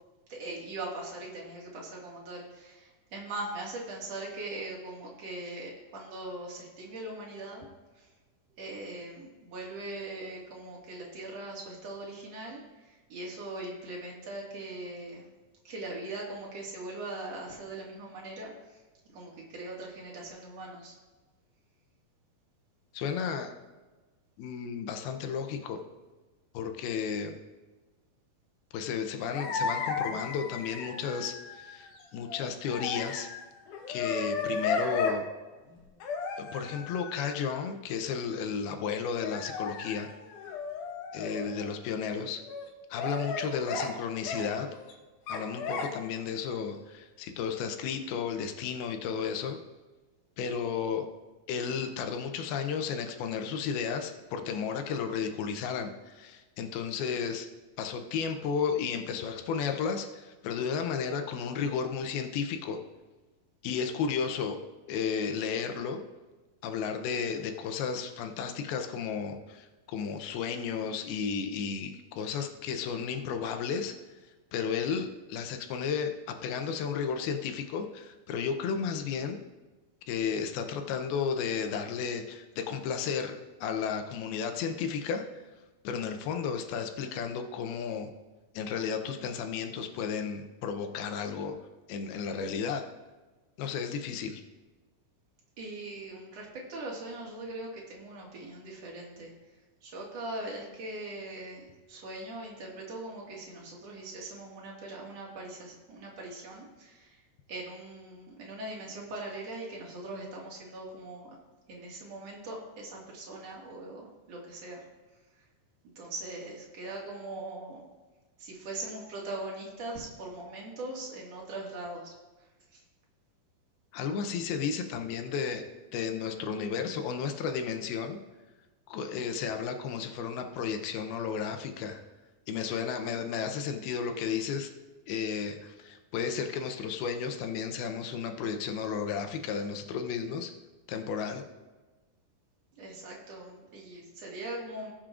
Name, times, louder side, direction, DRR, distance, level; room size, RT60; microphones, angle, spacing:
voice 1, 0.3-7.7 7.9-8.1 8.6-15.3 15.6-18.5 19.1-20.9 95.6-99.3 99.8-107.2 107.5-111.4 111.7-114.8 116.0-117.8 118.4-122.1 122.7-122.8 142.8-144.9, right 2 dB, 50° right, -3 dB, 2.8 m, -41 dB
voice 2, 22.9-23.5 24.4-25.8 26.5-27.4 28.7-33.3 33.9-35.3 36.4-40.1 41.1-42.4 42.9-44.7 45.3-49.6 50.4-51.1 51.5-57.5 57.8-62.8 63.6-64.6 64.9-66.0 66.6-73.9 74.5-79.4 80.1-85.2 85.8-88.1 88.5-91.6 91.9-92.8 93.6-94.4 123.9-128.2 128.9-132.0 132.5-134.7 135.1-140.5 140.9-141.5, left 6 dB, 85° left, 6 dB, 2.7 m, -33 dB
sound 1, 29.3-35.2 36.0-37.6 39.2-41.8 42.0-42.7 42.9-43.9 44.2-44.9 45.3-46.1 46.5-46.9, left 4 dB, 70° left, 2.3 m, -35 dB
19.5 x 7.3 x 2.5 m, 1.2 s
omnidirectional pair, 4.3 m